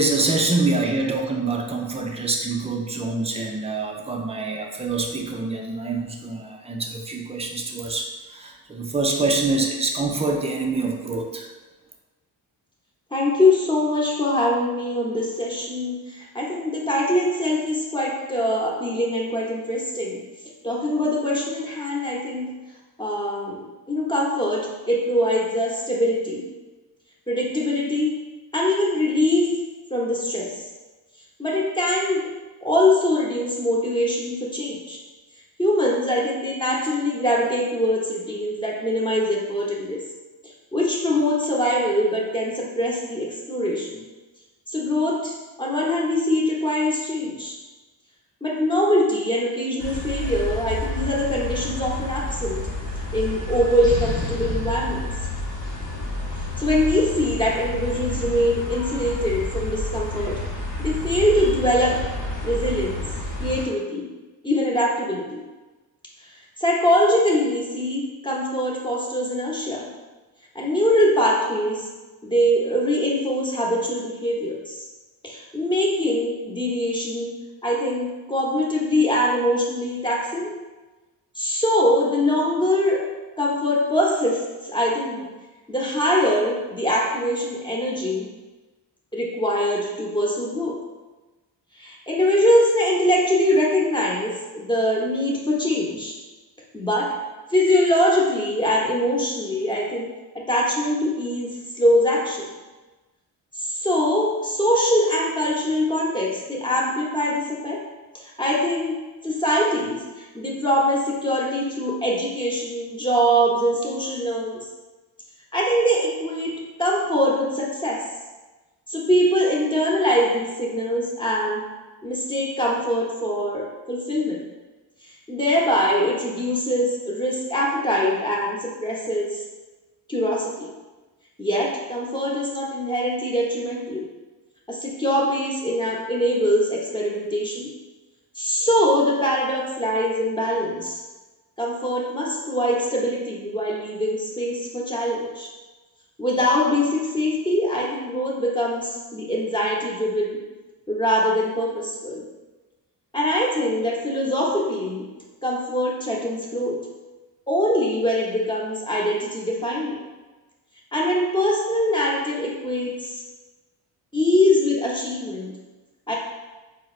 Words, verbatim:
This session, we are here talking about comfort, risk, and growth zones. And uh, I've got my uh, fellow speaker on the other line who's going to answer a few questions to us. So, the first question is Is comfort the enemy of growth? Thank you so much for having me on this session. I think the title itself is quite uh, appealing and quite interesting. Talking about the question at hand, I think um, you know comfort it provides us stability, predictability, and even relief from the stress. But it can also reduce motivation for change. Humans, I think, they naturally gravitate towards routines that minimize effort and risk, which promotes survival but can suppress the exploration. So, growth, on one hand, we see it requires change. But novelty and occasional failure, I think these are the conditions often absent in overly comfortable environments. So, when we see that individuals remain insulated from discomfort, they fail to develop resilience, creativity, even adaptability. Psychologically, we see comfort fosters inertia, and neural pathways they reinforce habitual behaviors, making deviation, I think, cognitively and emotionally taxing. So, the longer comfort persists, I think, the higher the activation energy required to pursue growth. Individuals may intellectually recognize the need for change, but physiologically and emotionally, I think attachment to ease slows action. So, social and cultural contexts they amplify this effect. I think societies they promise security through education, jobs, and social norms. I think they equate comfort with success. So people internalize these signals and mistake comfort for fulfillment. Thereby, it reduces risk appetite and suppresses curiosity. Yet, comfort is not inherently detrimental. A secure place ena- enables experimentation. So, the paradox lies in balance. Comfort must provide stability while leaving space for challenge. Without basic safety, I think growth becomes the anxiety driven rather than purposeful. And I think that philosophically, comfort threatens growth only when it becomes identity defining. And when personal narrative equates ease with achievement,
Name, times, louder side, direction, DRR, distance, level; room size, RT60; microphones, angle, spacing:
voice 1, 0.0-11.5, right 3 dB, 15° right, 1 dB, 0.4 m, -25 dB
voice 2, 13.1-20.2 20.6-22.5 23.0-26.4 27.3-28.1 28.5-29.5 29.9-30.5 31.4-32.2 32.6-35.0 35.6-40.0 40.7-44.0 44.7-47.5 48.4-52.6 53.1-55.0 56.6-60.3 60.8-62.0 62.4-63.0 63.4-64.1 64.4-65.4 66.6-69.9 70.5-71.9 72.2-74.9 75.2-77.3 77.6-80.5 81.4-83.0 83.4-85.3 85.7-88.3 89.1-90.7 91.8-96.1 96.7-97.1 97.5-100.1 100.5-101.5 101.8-102.5 103.6-107.8 108.4-108.9 109.2-114.7 115.5-118.0 118.9-121.6 122.0-124.4 125.3-129.3 130.1-130.7 131.4-134.0 134.7-137.7 138.4-141.0 141.6-145.5 146.2-150.4 150.9-152.2 153.1-155.0 155.4-156.8 157.5-160.0 160.9-163.2 164.1-165.6 166.1-166.2, left 1 dB, 10° left, -3 dB, 0.8 m, -23 dB
sound 1, 49.8-63.7, left 2 dB, 70° left, 1.0 m, -30 dB
4.0 x 2.1 x 2.4 m, 1.2 s
cardioid pair, 65°, 44 cm